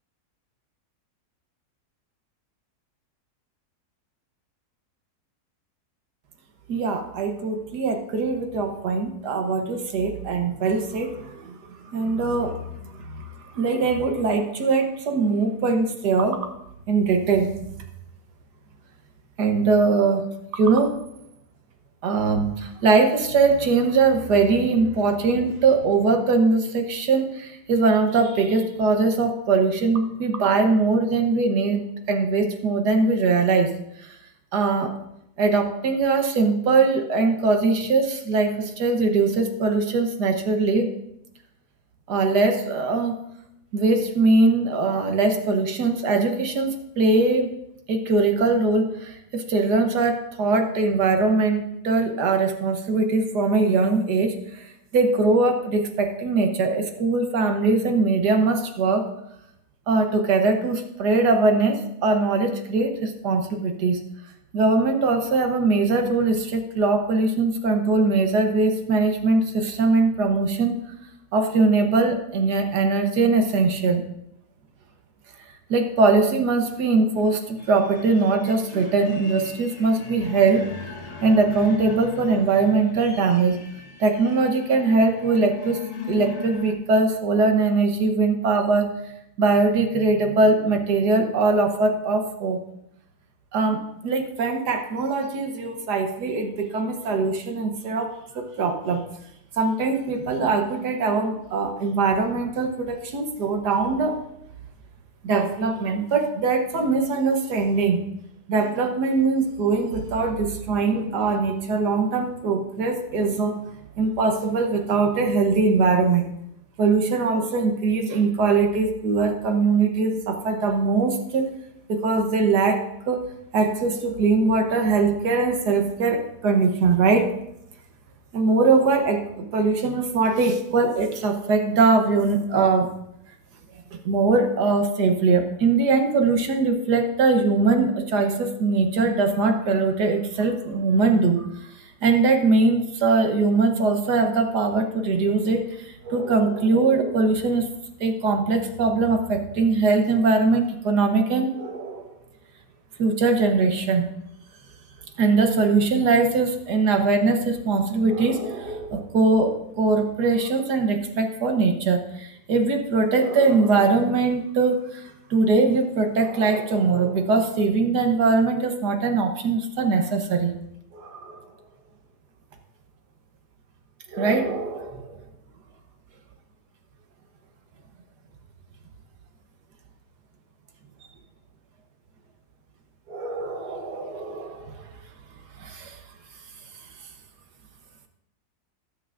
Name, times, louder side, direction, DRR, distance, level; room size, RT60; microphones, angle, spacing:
voice 1, 6.7-11.6 11.8-13.3 13.5-16.4 16.9-17.6 19.4-20.3 20.5-20.9 22.0-33.7 34.5-34.9 35.4-40.9 42.1-43.1 43.7-47.5 47.9-54.7 54.9-59.0 59.9-64.0 64.5-70.7 71.3-74.0 75.7-80.6 81.2-83.6 84.0-85.8 86.1-88.9 89.4-92.6 93.5-99.0 99.6-104.2 105.2-108.0 108.5-113.6 114.0-116.2 116.8-121.5 121.9-123.2 123.5-127.3 128.3-132.9 134.0-141.7 142.0-147.6 148.0-152.0 153.0-154.1 155.2-165.0 165.3-170.6 170.9-171.4 174.1-175.2 183.1-184.7 185.6-186.0, right 3 dB, 90° right, 5 dB, 1.6 m, -21 dB
sound 1, 77.6-86.7, left 4 dB, 45° left, 1.5 m, -39 dB
sound 2, 106.7-107.2 107.6-107.8 108.6-108.9 109.7-110.0 110.8-111.7 113.1-113.6, right 2 dB, 50° right, 3.5 m, -44 dB
18.5 x 6.8 x 2.6 m, 0.79 s
omnidirectional pair, 1.7 m